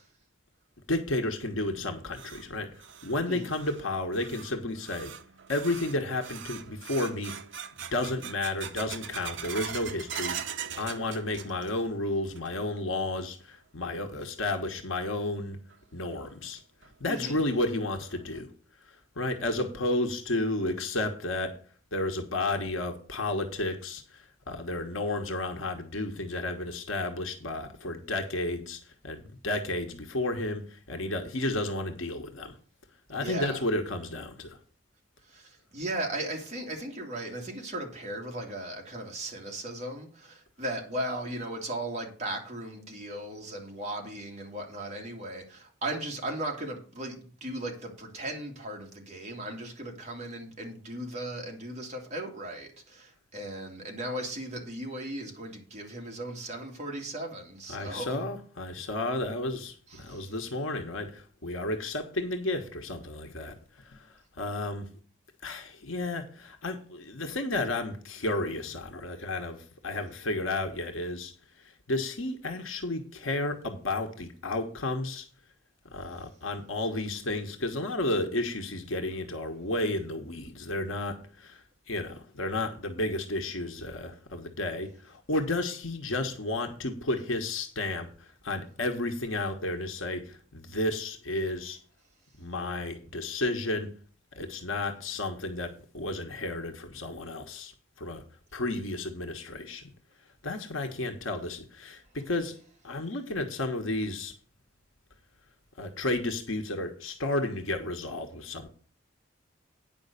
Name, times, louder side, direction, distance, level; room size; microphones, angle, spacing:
voice 1, 0.9-5.1 5.5-7.4 7.8-10.4 10.8-15.6 15.9-16.6 17.0-18.5 18.9-21.6 21.9-32.6 33.1-34.6 57.7-64.9 65.4-75.3 75.9-91.8 92.4-93.9 94.4-97.7 98.0-98.2 98.5-99.9 100.4-102.5 102.8-104.3 105.8-108.7, left 2 dB, 75° left, 1.2 m, -32 dB
sound 1, 1.7-11.9 12.2-12.8 13.2-13.3 14.0-14.1 15.7-15.8 16.3-16.4 16.8-16.9 17.4-17.5 18.0-18.4, right 8 dB, 60° right, 0.7 m, -41 dB
voice 2, 17.1-17.4 33.2-33.6 35.3-58.3 59.9-60.3, right 1 dB, 35° right, 2.5 m, -37 dB
9.6 x 5.4 x 6.8 m
head